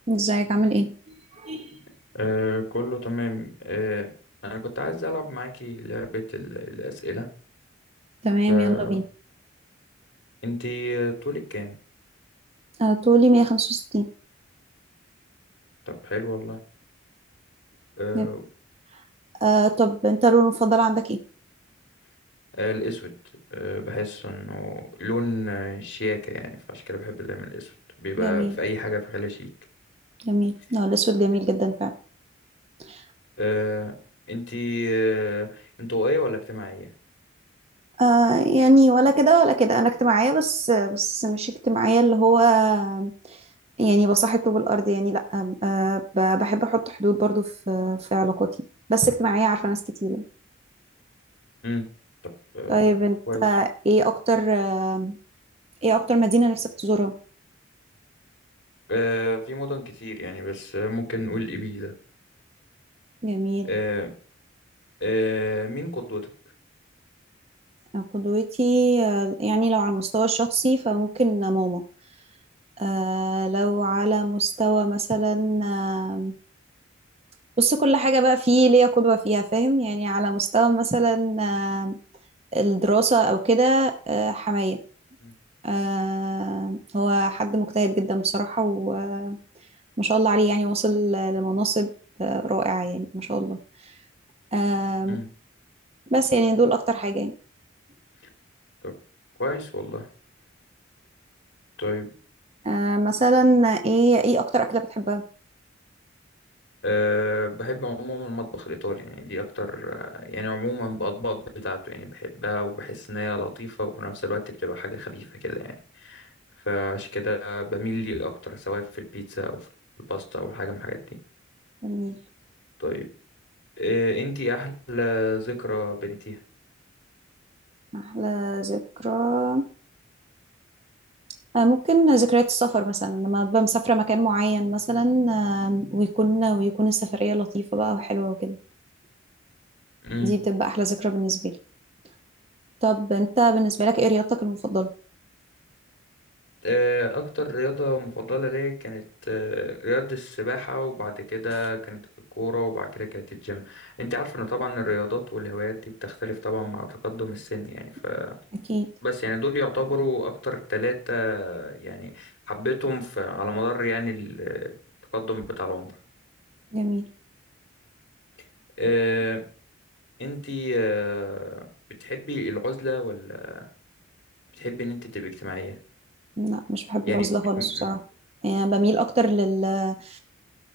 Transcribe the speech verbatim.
ازيك عامل ايه؟ آه كله تمام. آه أنا كنت عايز ألعب معاكي لعبة ال- الأسئلة. تمام، يلا بينا. فأنتي طولك كام؟ آه، طولي مية وخمسة وستين. طب حلو والله. يب. آه آه، طب انت اللون المفضل عندك ايه؟ آه الأسود. آه بحس إنه لون آه، شياكة يعني، فعشان كده بحب دايما الأسود، بيبقى جميل. في أي حاجة بخليها شيك. جميل، لا الاسود جميل جدا فعلا. آه أنتي آه انطوائية ولا اجتماعية؟ آه يعني ولا كده ولا كده، انا اجتماعية بس بس مش اجتماعية اللي هو يعني بصاحب طوب الارض، يعني لا. آه ب- بحب احط حدود برضو في في علاقاتي، بس اجتماعية عارفة ناس كتير يعني. مم. طب طيب آه انت، كويس. ايه اكتر آه ايه اكتر مدينة نفسك تزورها؟ آه في مدن كتير يعني، بس آه، ممكن نقول إبيزا. جميل. آه آه مين قدوتك؟ قدوتي، آه، يعني لو على المستوى الشخصي فممكن ماما. آه لو على مستوى مثلا، آه بص كل حاجة بقى فيه ليا قدوة فيها، فاهم؟ يعني على مستوى مثلا آه الدراسة أو كده، آه حماية. آه هو حد مجتهد جدا بصراحة، وما شاء الله عليه، يعني وصل لمناصب آه رائعة، يعني ما شاء الله. آه مم. بس يعني دول أكتر حاجة يعني. طب كويس والله. طيب. آه مثلا، ايه ايه أكتر أكلة بتحبها؟ أه بحب عموما المطبخ الإيطالي، يعني دي أكتر. آه، يعني عموما الأطباق بتاعته يعني بحبها، وبحس إن هي لطيفة، وفي نفس الوقت بتبقى حاجة خفيفة كده يعني. فعشان كده آه، بميل ليه أكتر، سواء في البيتزا أو في الباستا أو حاجة من الحاجات دي. جميل. طيب. أه أنتي أحلى ذكرى بنتيها؟ أحلى ذكرى، آه، ممكن ذكريات السفر مثلا، لما ببقى مسافرة مكان معين مثلا، آه، ويكون ويكون السفرية لطيفة بقى وحلوة وكده. دي مم. بتبقى أحلى ذكرى بالنسبة لي. طب أنت بالنسبة لك إيه رياضتك المفضلة؟ أه أكتر رياضة مفضلة ليا كانت أه رياضة السباحة، وبعد كده كانت الكورة، وبعد كده كانت الجيم. أنت عارفة إن طبعا الرياضات والهوايات دي بتختلف طبعا مع تقدم السن يعني. أكيد. بس يعني دول يعتبروا أكتر ثلاثة يعني، حبيتهم في على مدار يعني التقدم بتاع العمر. جميل. آه، انتي آه، بتحبي العزلة ولا بتحبي ان انت تبقي اجتماعية؟ لا، مش بحب يعني العزلة م- خالص م- بصراحة. يعني أنا بميل أكتر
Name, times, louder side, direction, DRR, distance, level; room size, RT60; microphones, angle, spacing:
voice 1, 0.1-1.7 8.2-9.0 12.8-14.1 18.1-18.3 19.4-21.2 28.2-28.6 30.2-31.9 32.8-33.0 38.0-43.4 43.8-48.5 48.9-50.2 52.7-55.2 55.8-57.1 63.2-63.7 67.9-71.8 72.8-76.3 77.6-82.0 82.5-84.8 85.6-89.4 90.0-91.9 92.2-93.6 94.5-95.2 96.1-97.3 102.6-105.2 121.8-122.2 127.9-129.7 131.5-138.6 140.2-141.6 142.8-144.9 158.7-158.9 166.7-167.0 176.4-178.0 178.4-180.2, right 2 dB, 30° right, 5 dB, 0.9 m, -22 dB
voice 2, 2.1-4.1 4.4-7.3 8.5-9.0 10.4-11.7 15.9-16.6 18.0-18.4 22.6-23.1 23.5-27.7 28.0-29.5 33.4-33.9 34.3-36.9 51.6-51.9 52.5-52.8 53.3-53.4 58.9-62.0 63.6-64.1 65.0-66.2 85.2-85.3 95.1-95.3 98.8-98.9 99.4-100.1 101.8-102.1 106.8-115.7 116.0-116.3 116.7-119.6 120.1-121.0 122.8-123.0 123.8-126.4 140.0-140.3 146.6-152.0 152.4-158.3 159.0-164.7 165.1-165.9 168.8-169.4 170.2-171.6 172.0-173.6 174.6-175.7 177.0-177.3 177.6-177.9, left 1 dB, 65° left, 5 dB, 3.1 m, -29 dB
12.5 x 5.9 x 6.4 m, 0.41 s
head